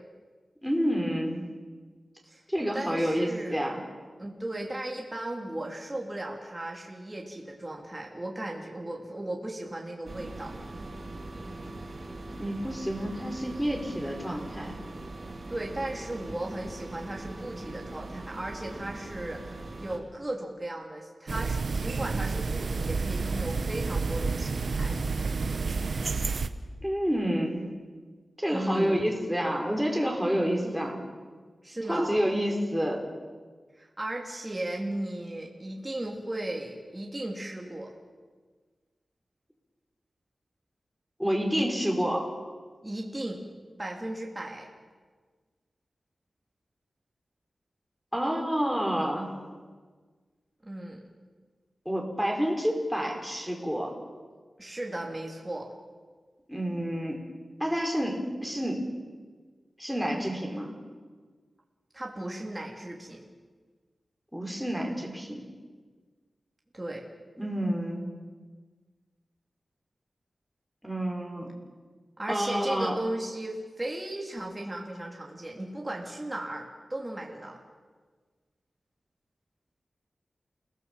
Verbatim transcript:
嗯，这个好但有意思是，呀。嗯，对，但是一般我受不了它是液体的状态，我感觉我我不喜欢那个味道。你不喜欢它是液体的状态。对，但是我很喜欢它是固体的状态，而且它是有各种各样的，它是尽管它是固体，也可以拥有非常多种形态。嗯，这个好有意嗯，思呀，我觉得这个好有意思呀，是呢。超级有意思。而且你一定会一定吃过，我一定吃过。一定百分之百。哦，嗯，我百分之百吃过。是的，没错。嗯，那它是是是奶制品吗？它不是奶制品。不是奶制品。对。嗯嗯而且这个东哦，西非常非常非常常见，你不管去哪儿都能买得到。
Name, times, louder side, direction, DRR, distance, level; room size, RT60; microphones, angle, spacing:
voice 1, 0.6-1.5 2.5-3.8 12.4-14.8 26.8-27.7 28.4-31.0 31.9-33.0 41.2-42.3 48.1-49.3 51.8-53.9 56.5-57.2 57.6-58.9 59.8-60.7 64.3-65.4 67.4-68.2 70.8-71.5 72.3-73.0, equal, ahead, 0 dB, 4.6 m, -29 dB
voice 2, 2.7-3.6 4.2-10.5 15.5-25.0 28.5-29.1 30.2-30.9 31.6-32.2 33.8-37.9 42.8-43.4 43.8-44.7 50.6-51.0 54.6-55.7 61.9-63.2 66.7-67.1 72.2-77.6, right 1 dB, 20° right, -1 dB, 3.1 m, -36 dB
sound 1, 10.0-20.0, right 2 dB, 50° right, 4.6 m, -41 dB
sound 2, 21.3-26.5, right 4 dB, 70° right, 1.1 m, -30 dB
29.0 x 18.0 x 7.4 m, 1.5 s
wide cardioid pair, 90°, 0 cm